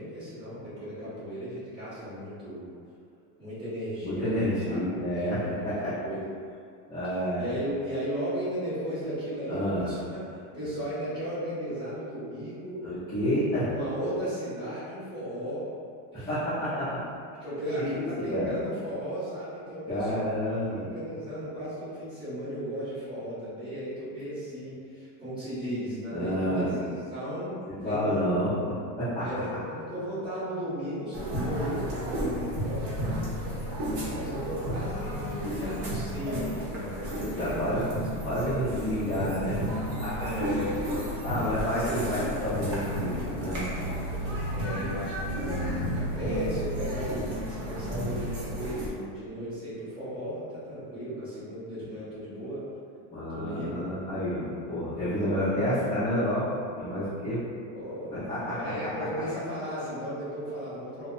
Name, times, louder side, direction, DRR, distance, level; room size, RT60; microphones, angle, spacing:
voice 1, 0.0-2.7 3.4-5.7 6.0-6.3 7.4-12.8 13.6-15.7 16.1-16.3 17.4-20.3 20.7-28.6 29.2-33.3 34.0-39.9 40.2-41.1 41.4-41.5 41.9-42.0 44.5-52.6 53.3-53.9 57.7-61.1, equal, 15° right, -13 dB, 1.0 m, -36 dB
voice 2, 4.0-6.0 6.9-7.5 9.5-9.9 12.8-13.7 16.1-17.0 17.8-18.5 19.9-20.9 26.1-26.7 27.7-29.4 34.2-34.3 37.3-37.9 38.2-39.6 40.0-40.3 41.2-43.7 53.1-57.6 58.1-58.9, equal, 10° left, -16 dB, 0.4 m, -29 dB
sound 1, 31.1-48.9, equal, 50° right, 0.8 m, -32 dB
2.1 x 2.0 x 3.6 m, 2.3 s
cardioid pair, 160°, 39 cm